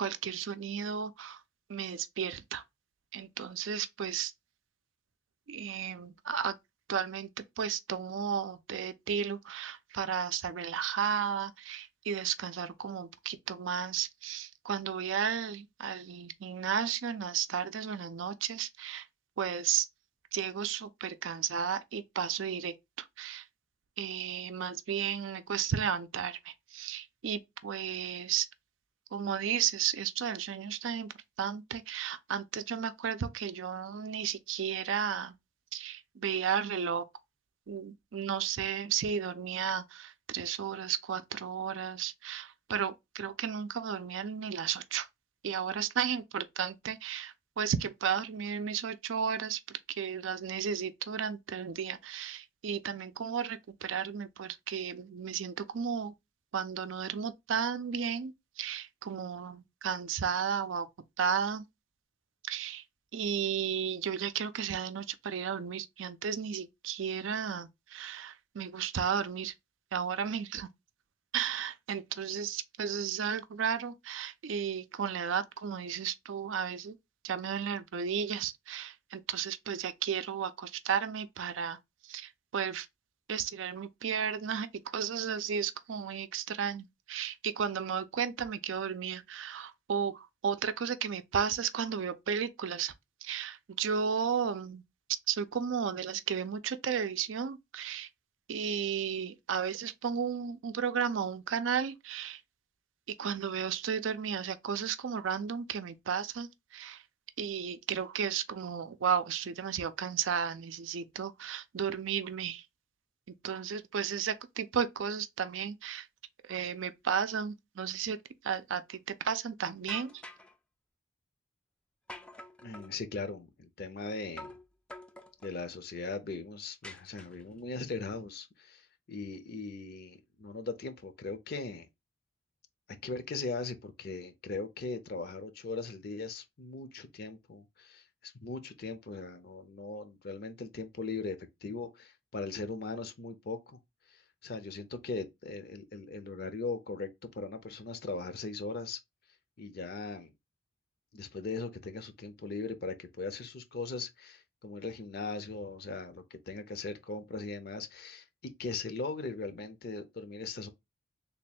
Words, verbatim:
cualquier sonido me despierta. Entonces, pues eh, actualmente pues tomo té de tilo para estar relajada y descansar como un poquito más. Cuando voy al, al gimnasio en las tardes o en las noches, pues llego súper cansada y paso directo. Eh, más bien me cuesta levantarme. Y pues, como dices, esto del sueño es tan importante. Antes yo me acuerdo que yo ni siquiera veía el reloj. mm, No sé si dormía tres horas, cuatro horas, pero creo que nunca dormía ni las ocho. Y ahora es tan importante pues que pueda dormir mis ocho horas porque las necesito durante el día. Y también como recuperarme porque me siento como cuando no duermo tan bien, como cansada o agotada. Y yo ya quiero que sea de noche para ir a dormir. Y antes ni siquiera me gustaba dormir. Ahora me encanta. Entonces, pues es algo raro. Y con la edad, como dices tú, a veces ya me duelen las rodillas. Entonces, pues ya quiero acostarme para poder estirar mi pierna y cosas así. Es como muy extraño. Y cuando me doy cuenta, me quedo dormida. O otra cosa que me pasa es cuando veo películas. Yo mm, soy como de las que ve mucho televisión y a veces pongo un, un programa o un canal y cuando veo estoy dormida. O sea, cosas como random que me pasan y creo que es como, wow, estoy demasiado cansada, necesito dormirme. Entonces, pues ese tipo de cosas también eh, me pasan. No sé si a ti, a a ti te pasan también. Mm, Sí, claro, el tema de, de la sociedad, vivimos, o sea, vivimos muy acelerados y, y no nos da tiempo. Creo que hay que ver qué se hace porque creo que trabajar ocho horas al día es mucho tiempo, es mucho tiempo, o sea, no, no, realmente el tiempo libre efectivo para el ser humano es muy poco. O sea, yo siento que el, el- el horario correcto para una persona es trabajar seis horas y ya después de eso que tenga su tiempo libre para que pueda hacer sus cosas como ir al gimnasio, o sea, lo que tenga que hacer, compras y demás, y que se logre realmente dormir estas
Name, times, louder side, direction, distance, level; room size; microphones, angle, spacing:
voice 1, 0.0-1.4 1.7-2.6 3.1-4.3 5.5-6.5 6.9-19.1 19.4-19.9 20.3-22.8 23.2-23.4 24.0-28.5 29.1-31.1 31.4-35.3 35.7-37.1 37.7-45.1 45.4-56.1 56.5-60.9 61.2-61.7 62.5-62.8 63.1-69.5 69.9-70.7 71.3-77.0 77.2-81.8 82.0-82.9 83.3-92.9 93.2-94.8 95.3-98.1 98.5-102.4 103.2-107.0 107.4-112.6 113.4-116.1 116.5-118.2 118.4-120.2, right 7 dB, 80° right, 0.4 m, -33 dB
sound 1, 119.9-120.5 122.1-123.0 124.4-124.6 124.9-125.6 126.8-127.6, left 1 dB, 5° left, 0.3 m, -46 dB
voice 2, 122.6-124.5 125.4-131.9 133.0-143.8 144.1-149.0 149.6-150.3 151.1-160.7, left 3 dB, 55° left, 0.6 m, -39 dB
3.4 x 2.3 x 4.1 m
head